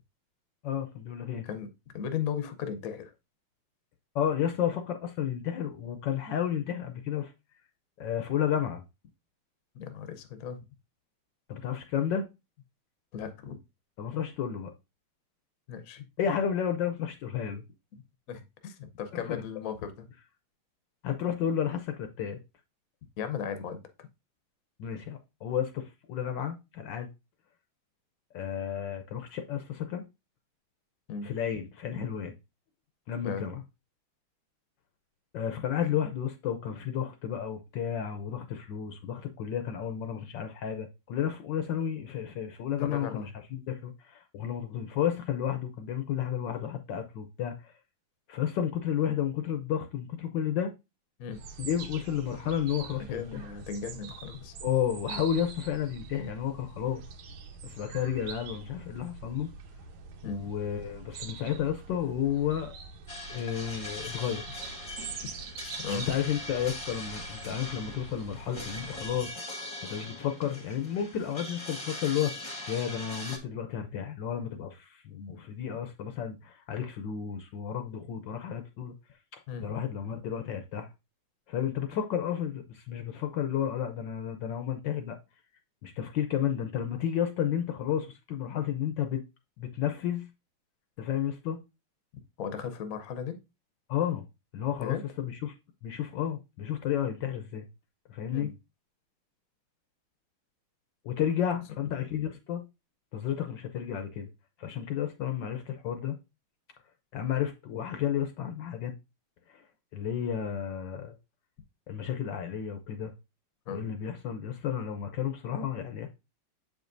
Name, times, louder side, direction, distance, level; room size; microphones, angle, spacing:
voice 1, 0.6-1.5 4.1-7.3 8.0-8.8 11.5-12.3 14.0-14.7 16.2-17.6 19.1-19.4 21.0-22.4 24.8-27.1 28.3-30.0 31.2-32.3 33.1-33.6 35.3-47.7 48.3-50.7 51.6-53.4 54.6-57.0 57.6-59.5 60.2-62.7 63.3-64.4 65.9-69.3 69.8-78.9 79.6-80.9 81.5-85.2 85.8-89.2 89.6-90.3 91.0-91.6 93.9-94.2 94.5-95.5 95.8-97.7 98.1-98.5 101.0-102.6 103.1-104.3 104.6-106.2 107.1-108.9 109.5-109.6 109.9-111.1 111.9-113.1 113.7-116.1, left 9 dB, 70° left, 1.3 m, -32 dB
voice 2, 1.9-3.1 9.7-10.6 13.1-13.6 15.7-16.1 18.3-20.1 23.2-23.8 31.1-31.3 33.2-33.5 42.8-43.3 51.2-51.4 53.1-54.6 60.2-60.4 65.8-66.1 79.5-79.7 92.4-93.4 94.8-95.0 98.3-98.5 113.7-113.8, left 7 dB, 55° left, 1.0 m, -36 dB
sound 1, 51.3-69.3, right 5 dB, 85° right, 1.7 m, -45 dB
sound 2, 63.1-73.4, left 1 dB, 20° left, 0.9 m, -41 dB
7.5 x 5.1 x 2.6 m
omnidirectional pair, 2.3 m